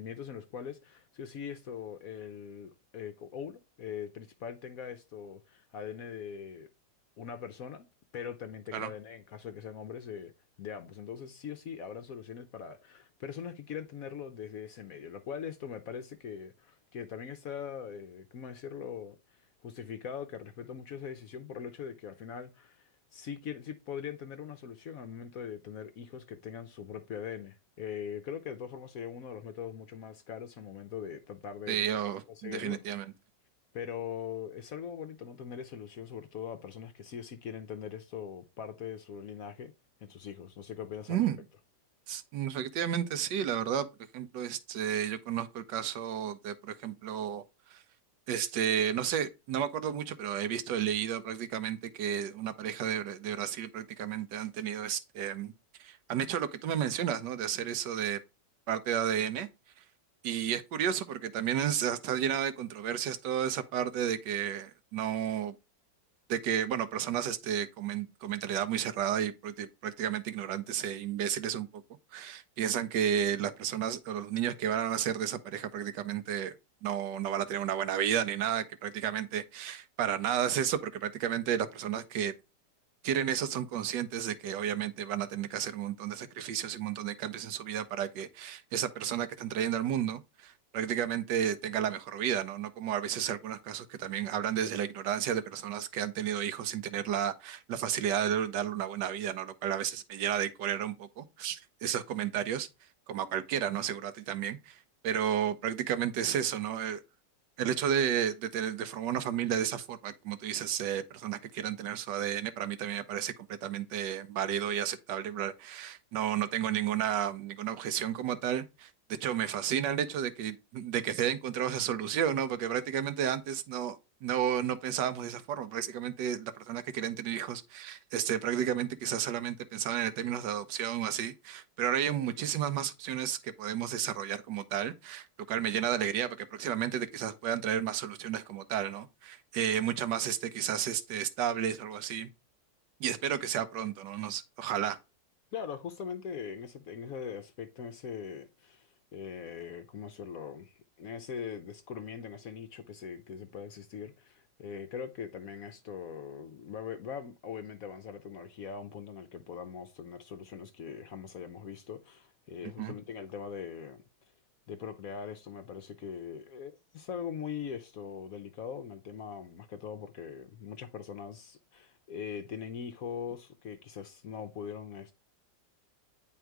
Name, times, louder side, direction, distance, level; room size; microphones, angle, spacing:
voice 1, 0.0-6.7 7.2-7.9 8.1-10.3 10.6-31.8 32.3-32.8 33.7-39.7 40.0-41.3 145.5-164.0 164.7-175.1, left 8 dB, 65° left, 0.9 m, -41 dB
voice 2, 31.7-33.1 41.1-41.4 42.1-43.9 44.1-47.4 47.7-47.8 48.3-55.5 55.8-58.2 58.7-59.5 60.2-65.5 66.3-71.8 72.1-76.6 76.8-82.3 83.0-102.7 103.1-104.8 105.0-107.0 107.6-118.9 119.2-142.3 143.0-145.0 162.8-162.9, right 9 dB, 80° right, 1.3 m, -32 dB
9.0 x 3.6 x 4.7 m
omnidirectional pair, 1.9 m